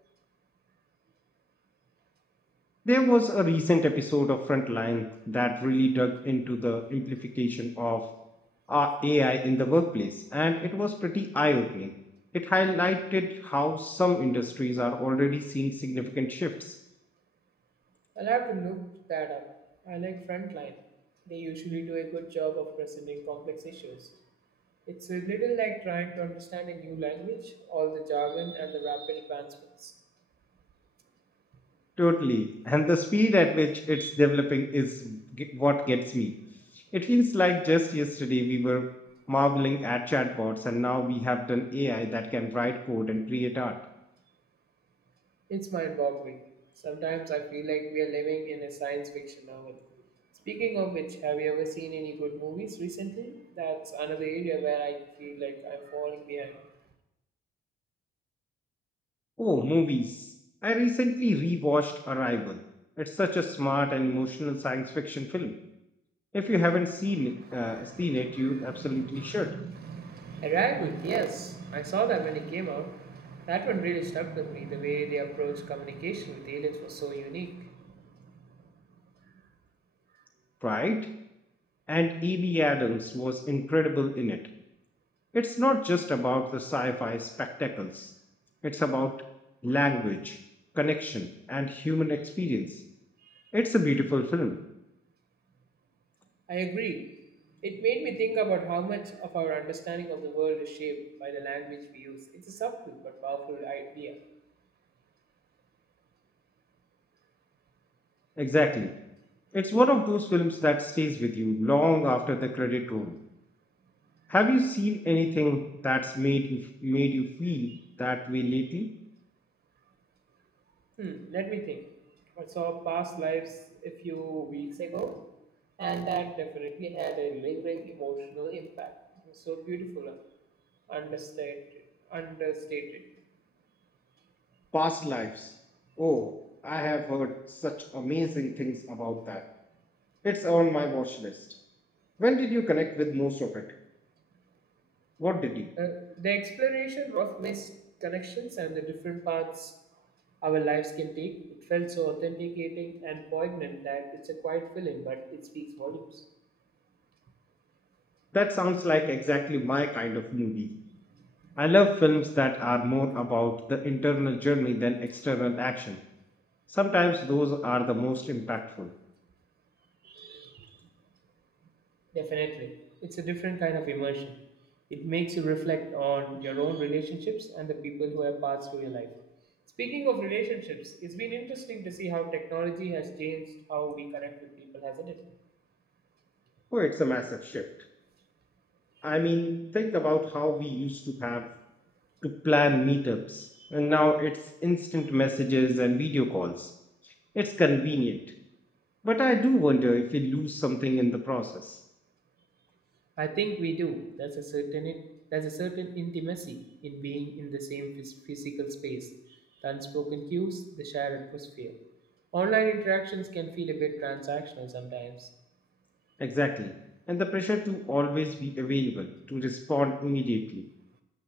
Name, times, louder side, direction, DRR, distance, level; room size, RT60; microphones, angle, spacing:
voice 1, 2.9-8.1 8.7-11.9 12.3-16.8 32.0-36.4 36.7-38.9 39.3-43.8 59.4-60.3 60.6-62.6 63.0-65.5 66.3-69.5 80.6-81.1 81.9-84.4 85.3-88.1 88.6-89.1 89.6-90.4 90.7-92.8 93.5-94.6 108.4-108.9 109.5-113.2 114.3-117.7 118.0-118.9 134.7-135.5 136.0-136.3 136.6-139.4 140.2-141.5 142.2-143.6 145.2-145.7 158.3-160.7 161.6-166.0 166.7-168.9 186.7-187.7 189.0-191.5 192.2-196.7 197.0-198.2 199.0-201.8 216.2-216.7 217.1-220.6, left 1 dB, 10° left, 6 dB, 0.9 m, -27 dB
voice 2, 18.2-19.4 19.8-20.8 21.3-24.1 24.9-29.5 29.8-29.9 33.9-34.1 45.5-46.4 46.8-49.8 50.5-56.7 67.3-78.2 93.2-93.4 96.5-97.0 97.6-104.1 117.7-117.8 118.6-118.7 121.0-121.8 122.4-125.2 125.8-128.9 129.3-130.2 130.9-131.6 132.1-133.0 145.8-147.7 148.0-149.7 150.4-151.3 151.7-156.2 170.0-170.7 172.1-172.7 173.0-174.3 174.9-179.1 179.8-185.2 193.6-193.7 203.2-205.0 205.3-206.6 206.8-209.1 209.6-211.7 212.3-215.3, right 6 dB, 50° right, 9 dB, 1.5 m, -33 dB
9.5 x 7.3 x 7.7 m, 0.88 s
cardioid pair, 90°, 20 cm